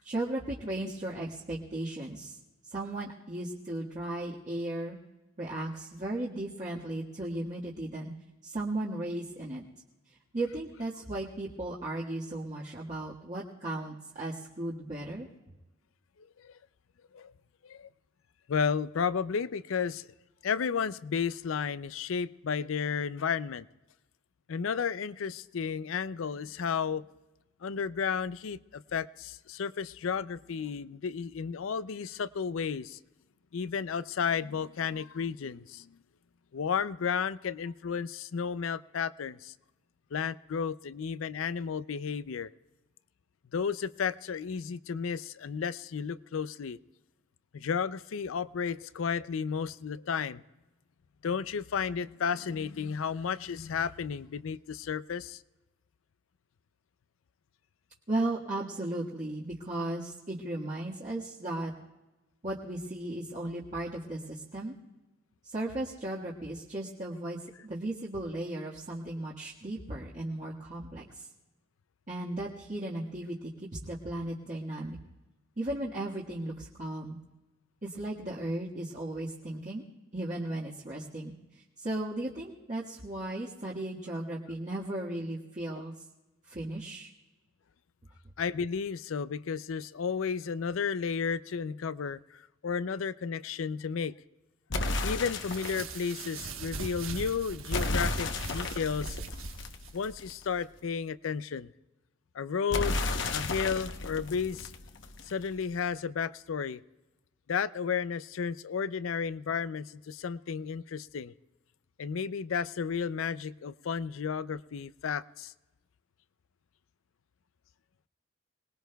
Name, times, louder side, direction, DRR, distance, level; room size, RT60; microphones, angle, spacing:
voice 1, 0.0-2.4 2.7-5.0 5.4-8.1 8.4-9.6 10.3-15.3 58.1-61.7 62.4-64.7 65.4-71.3 72.1-75.0 75.6-77.2 77.8-79.8 80.1-81.3 81.8-85.9 86.5-87.1, right 1 dB, 40° right, -6 dB, 1.6 m, -36 dB
voice 2, 16.2-16.5 17.1-17.3 17.6-17.9 18.5-20.1 20.4-23.7 24.5-27.1 27.6-33.0 33.5-36.0 36.5-39.5 40.1-42.5 43.5-46.8 47.5-50.4 51.2-55.4 88.4-94.2 95.0-99.2 99.9-101.7 102.3-103.0 103.3-104.7 105.3-106.8 107.5-111.3 112.0-115.5, left 6 dB, 80° left, 16 dB, 0.4 m, -33 dB
sound 1, 94.7-96.0 97.7-100.4 102.7-105.4, left 2 dB, 60° left, 0.9 m, -33 dB
sound 2, 95.4-100.2, right 3 dB, 85° right, 1.2 m, -40 dB
26.5 x 20.0 x 2.3 m, 1.1 s
head